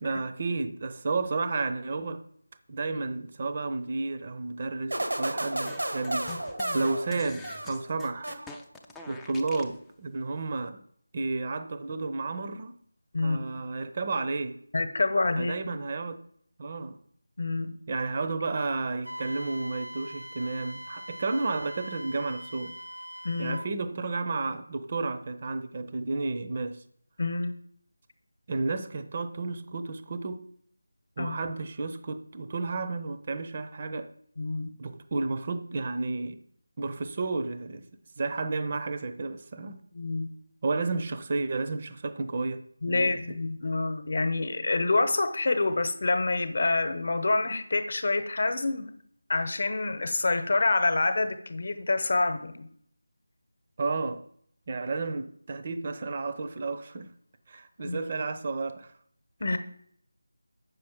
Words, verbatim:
ما اكيد، بس هو بصراحة يعني هو دايما سواء بقى مدير او مدرس او اي حد من الحاجات دي، لو ساب او سمح للطلاب ان هم يعدوا حدودهم معاه مرة، امم. آه، هيركبوا عليه. هيركبوا عليه. دايما هيقعد. اه. امم. يعني هيقعدوا بقى يتكلموا وما يدروش اهتمام. الكلام ده مع دكاترة الجامعة نفسهم. يعني امم. في دكتورة جامعة، دكتورة كانت عندي كانت بتديني ماس. امم. الناس كانت تقعد تقول اسكتوا اسكتوا، اه. ومحدش يسكت، وتقول هعمل وما بتعملش أي حاجة. مم. دكتور، والمفروض يعني بروفيسور، يعني ازاي حد يعمل معاه حاجة زي كده؟ بس مم. هو لازم الشخصية لازم الشخصية تكون قوية. لازم اه يعني الوسط حلو، بس لما يبقى الموضوع محتاج شوية حزم، عشان السيطرة على العدد الكبير ده صعب يعني. اه، يعني لازم تهديد مثلا على طول في الأول بالذات للعيال الصغيرة.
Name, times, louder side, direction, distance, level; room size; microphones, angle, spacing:
voice 1, 0.0-2.2 2.7-6.3 6.7-8.4 9.1-10.8 11.1-12.7 13.2-14.6 15.4-16.2 16.6-17.0 17.9-22.8 23.4-26.8 28.5-30.5 31.2-34.1 34.8-36.4 36.8-37.9 38.2-39.8 40.6-43.4 53.8-54.2 54.7-57.1 57.5-58.9, right 3 dB, 30° right, 0.7 m, -32 dB
sound 1, 4.9-7.9 8.2-8.9, right 1 dB, 75° right, 1.3 m, -33 dB
sound 2, 5.6-9.8, left 3 dB, 5° left, 0.4 m, -45 dB
voice 2, 14.7-15.6 17.4-17.7 23.2-23.6 27.2-27.5 31.2-31.4 34.4-34.7 39.9-40.3 42.8-48.9 49.3-52.7 57.8-58.0 59.4-59.6, left 3 dB, 50° left, 0.9 m, -27 dB
Wind instrument woodwind instrument, 19.0-23.7, equal, 90° left, 0.5 m, -42 dB
8.2 x 6.4 x 5.0 m
figure-of-eight pair, 160°, 0 cm